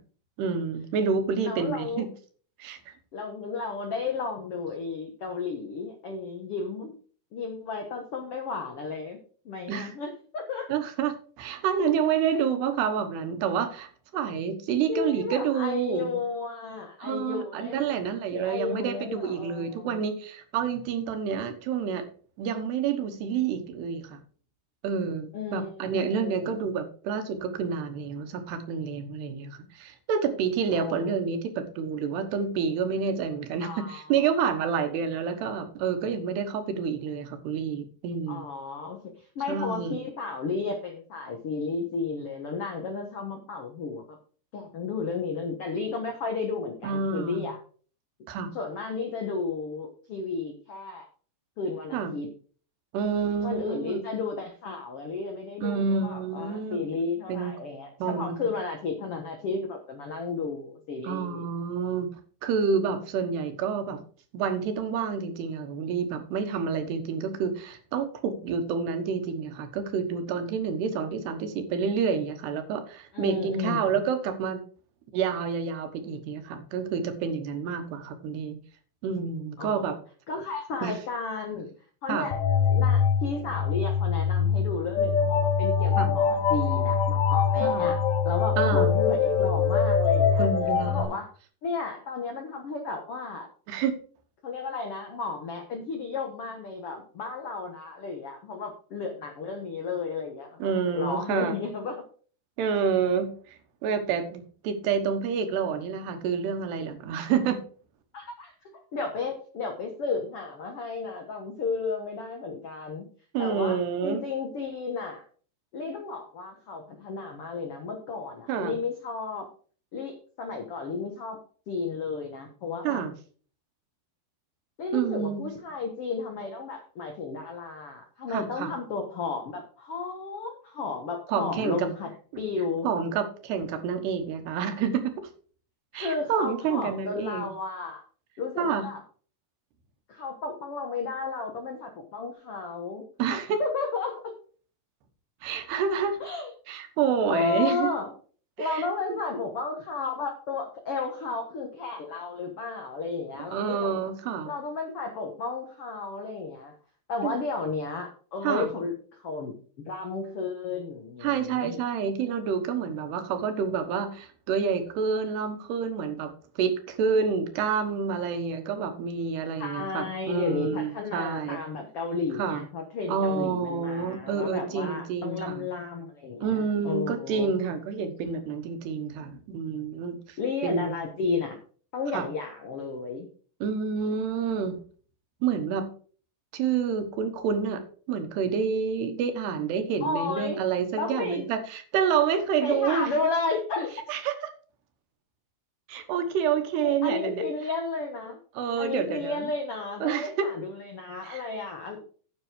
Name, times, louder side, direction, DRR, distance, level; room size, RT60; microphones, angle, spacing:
voice 1, 0.4-2.1 2.6-2.9 9.7-9.9 10.7-16.2 17.0-22.1 22.4-24.2 24.8-38.4 39.5-40.0 46.8-47.5 48.3-48.5 51.9-52.1 52.9-54.0 55.6-56.8 57.3-57.5 58.0-58.4 61.0-62.1 62.4-64.0 64.3-74.6 75.1-78.6 79.0-79.9 80.8-80.9 82.1-82.3 86.0-86.1 87.6-87.9 88.6-88.9 90.4-91.2 93.7-94.0 100.6-101.6 102.6-103.3 103.8-107.6 113.3-114.2 118.5-118.8 122.8-123.1 124.9-125.5 128.3-128.7 131.3-131.9 132.3-132.4 132.8-135.1 135.9-137.5 138.6-138.8 143.2-143.6 145.4-146.2 146.7-147.9 148.6-148.8 153.5-154.5 157.2-157.3 158.4-158.7 161.2-171.6 172.4-172.6 173.1-175.6 176.4-180.4 180.6-180.9 182.1-182.3 183.6-184.8 185.4-185.9 186.5-187.8 188.1-193.1 194.1-194.3 195.9-197.4 198.6-199.5 200.0-200.5 201.2-201.4, right 6 dB, 80° right, 7 dB, 3.3 m, -28 dB
voice 2, 1.4-2.0 3.1-6.9 7.3-9.2 9.4-10.7 14.9-17.9 18.3-20.0 25.3-26.6 30.7-31.2 33.6-34.4 38.3-44.2 44.5-47.6 48.5-51.0 51.6-52.3 53.4-61.4 73.1-74.0 79.6-80.0 80.3-81.7 82.0-82.3 82.7-88.0 88.2-90.5 90.9-91.3 91.6-93.5 94.4-102.0 108.1-113.0 113.4-115.2 115.7-119.5 119.9-121.4 121.7-123.0 124.8-132.1 132.4-132.9 135.9-138.0 138.4-139.0 140.1-143.0 143.3-144.3 146.2-146.5 147.3-148.1 148.6-154.1 154.4-156.7 157.1-159.5 159.8-161.8 169.6-177.5 180.4-181.6 181.9-183.3 190.0-190.6 191.0-191.5 192.6-193.9 196.8-198.4 198.8-202.0, left 4 dB, 85° left, 3 dB, 1.2 m, -33 dB
sound 1, 82.3-91.0, left 6 dB, 70° left, 2.1 m, -23 dB
9.9 x 6.9 x 5.1 m, 0.42 s
omnidirectional pair, 4.8 m